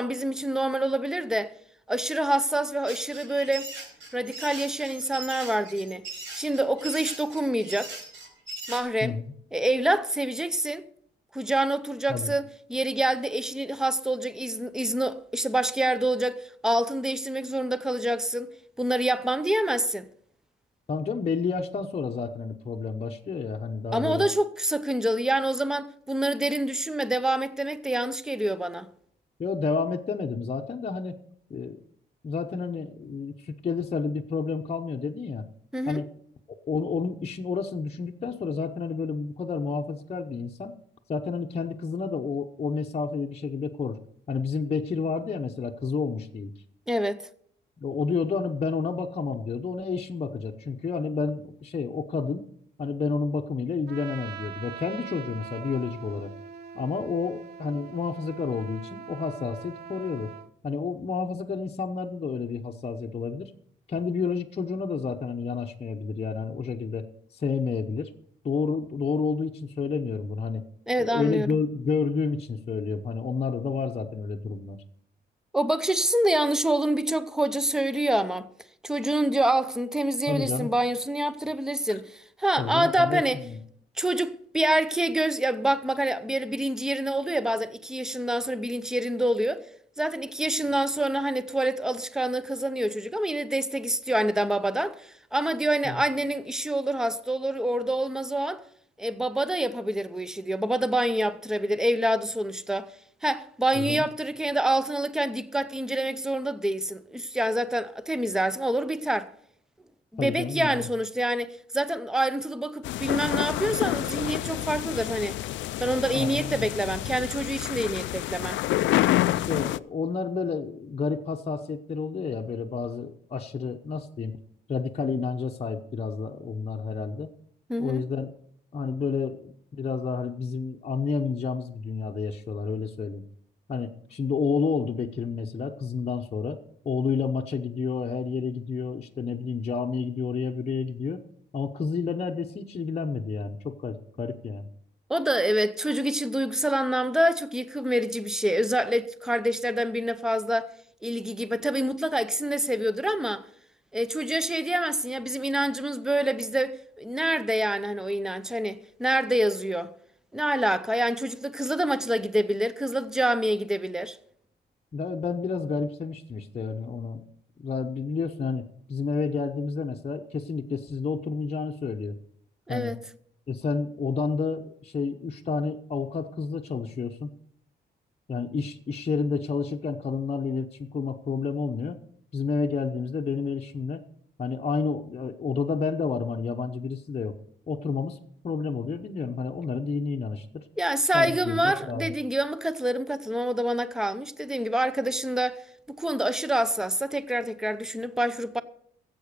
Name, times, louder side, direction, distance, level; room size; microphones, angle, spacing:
voice 1, 0.0-1.5 1.9-3.7 4.1-6.0 6.3-7.9 8.7-9.1 9.5-10.8 11.3-12.4 12.7-18.5 18.8-20.1 23.9-28.9 35.7-36.0 46.9-47.2 70.9-71.5 75.5-78.5 78.8-83.4 84.0-89.6 90.0-98.6 99.0-102.9 103.2-109.3 110.1-115.4 115.8-118.6 127.7-128.0 145.1-150.7 151.0-153.5 153.9-159.9 160.3-164.2 172.7-173.0 190.8-195.6 196.0-198.6, right 1 dB, 5° right, 0.6 m, -26 dB
sound 1, 2.9-8.8, right 3 dB, 85° right, 5.0 m, -39 dB
voice 2, 9.0-9.3 12.1-12.3 20.9-24.3 29.4-31.2 31.5-31.8 32.2-35.4 35.9-36.1 36.5-40.7 41.1-44.0 44.3-46.5 47.8-52.5 52.8-56.3 56.7-60.3 60.6-63.5 63.9-67.0 67.3-68.1 68.4-70.6 71.0-74.8 80.3-80.7 82.6-83.6 95.8-96.0 103.7-104.0 110.2-110.9 116.1-116.7 119.3-124.3 124.7-127.3 127.8-128.3 128.7-133.2 133.7-136.6 136.8-141.2 141.5-144.7 164.9-167.2 167.6-172.2 172.7-172.9 173.5-177.3 178.3-182.0 182.3-184.0 184.4-187.4 187.7-188.2 188.4-190.6 191.1-192.0, left 5 dB, 35° left, 0.8 m, -30 dB
Trumpet, 53.9-60.5, right 8 dB, 60° right, 0.7 m, -42 dB
sound 2, 112.8-119.8, left 15 dB, 90° left, 0.4 m, -28 dB
15.0 x 7.8 x 6.7 m
cardioid pair, 130°, 19 cm